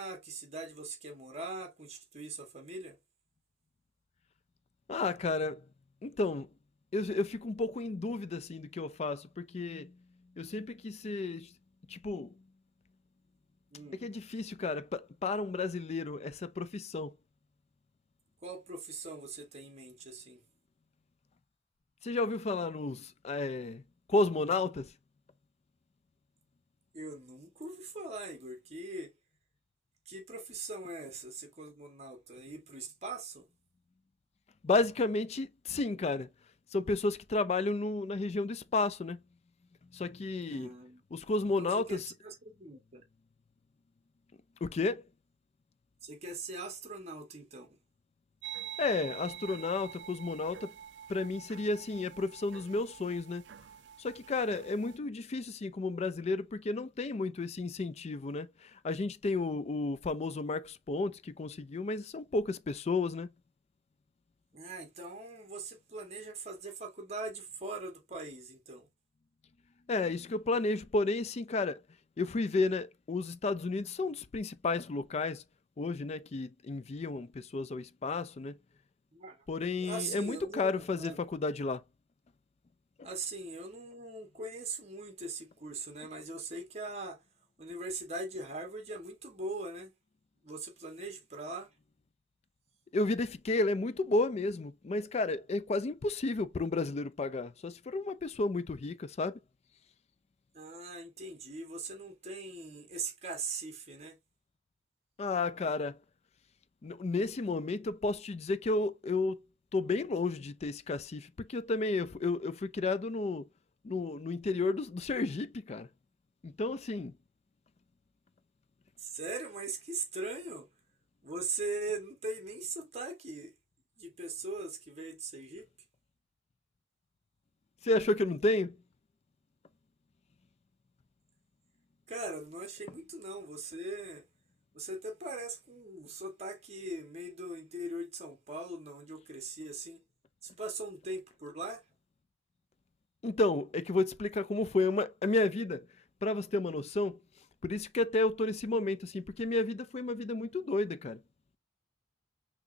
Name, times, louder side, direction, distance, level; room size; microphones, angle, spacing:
voice 1, 0.0-3.0 13.7-14.0 18.4-20.4 26.9-29.1 30.1-33.4 40.5-41.0 41.6-43.0 46.0-47.8 64.5-68.9 78.1-78.2 79.1-79.4 79.8-81.2 83.0-87.2 87.6-89.9 90.4-91.7 100.5-104.2 119.0-120.7 121.2-123.5 124.0-125.7 132.1-134.2 134.7-140.0 140.4-141.8, right 2 dB, 35° right, 1.3 m, -41 dB
voice 2, 4.9-5.6 6.0-6.5 6.9-9.9 10.4-11.5 11.9-12.3 13.9-17.1 22.0-23.8 24.1-24.9 34.6-36.3 36.7-39.2 39.9-40.7 41.1-42.1 44.6-45.0 48.8-50.7 51.1-53.4 54.0-63.3 69.9-71.8 72.2-75.4 75.8-78.5 79.5-81.8 92.9-99.4 105.2-106.0 106.8-109.4 109.7-113.4 113.8-115.9 116.4-117.1 127.8-128.8 143.2-145.9 146.2-147.2 147.6-151.2, left 3 dB, 35° left, 0.4 m, -32 dB
sound 1, 48.4-55.0, right 10 dB, 65° right, 0.4 m, -47 dB
5.9 x 3.0 x 2.6 m
head